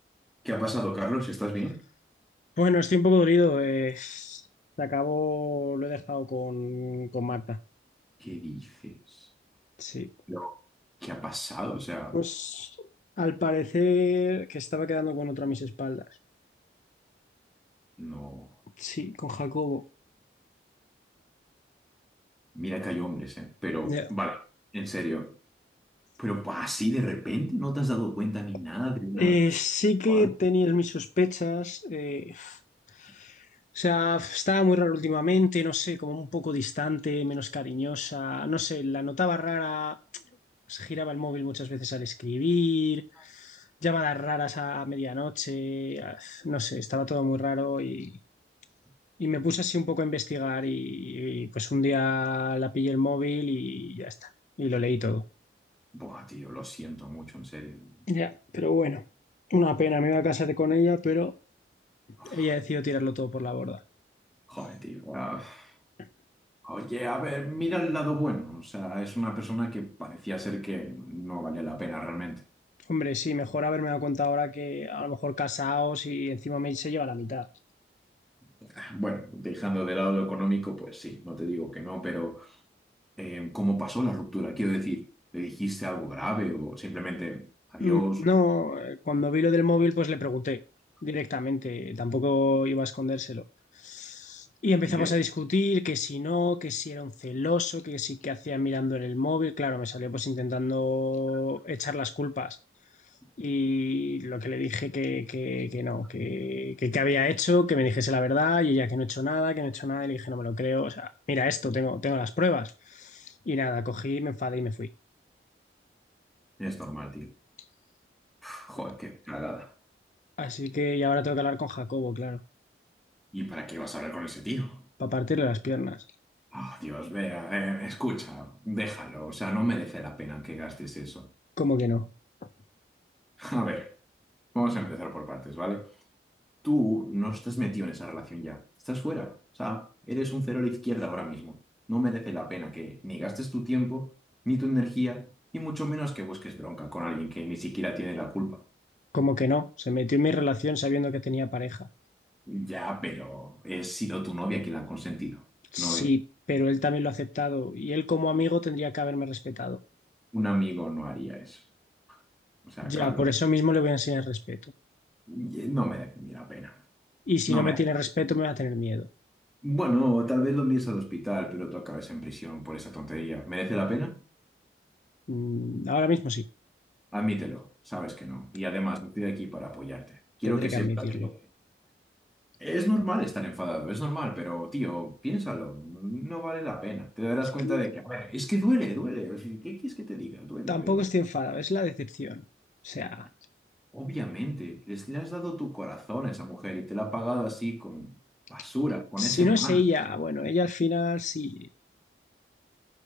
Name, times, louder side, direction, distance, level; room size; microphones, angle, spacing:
voice 1, 0.4-1.8 8.2-9.0 10.3-10.6 11.0-12.2 18.0-18.5 22.5-24.4 24.7-25.3 26.2-29.4 30.1-30.3 55.9-57.9 62.2-62.5 64.5-65.7 66.6-72.4 78.7-82.5 83.2-88.2 94.9-95.1 116.6-117.3 118.4-119.7 123.3-124.8 126.5-131.3 133.4-133.9 134.5-135.9 136.6-141.6 141.9-144.1 144.4-148.6 152.5-155.4 155.8-156.1 160.3-161.6 162.1-162.2 162.6-163.3 165.3-166.8 167.5-167.8 169.6-174.2 177.1-181.4 182.6-191.1 193.9-198.1 198.5-199.8, equal, ahead, 1.5 m, -32 dB
voice 2, 2.6-4.4 4.8-7.6 9.8-10.1 12.1-12.9 13.2-16.0 18.8-19.8 23.8-24.1 29.1-32.6 32.9-33.5 33.7-40.0 40.7-48.1 49.2-54.3 54.6-55.2 58.1-59.0 59.5-61.3 62.2-63.8 72.9-77.5 87.8-90.6 91.0-93.4 93.7-102.6 103.4-114.9 120.4-122.4 125.0-126.0 131.6-132.1 149.1-151.9 155.7-156.2 156.5-159.8 162.8-164.6 167.3-169.1 175.3-176.4 180.4-181.3 187.6-187.9 190.7-192.4 192.8-193.3 199.2-201.7, left 3 dB, 45° left, 0.4 m, -27 dB
10.0 x 4.8 x 6.5 m
head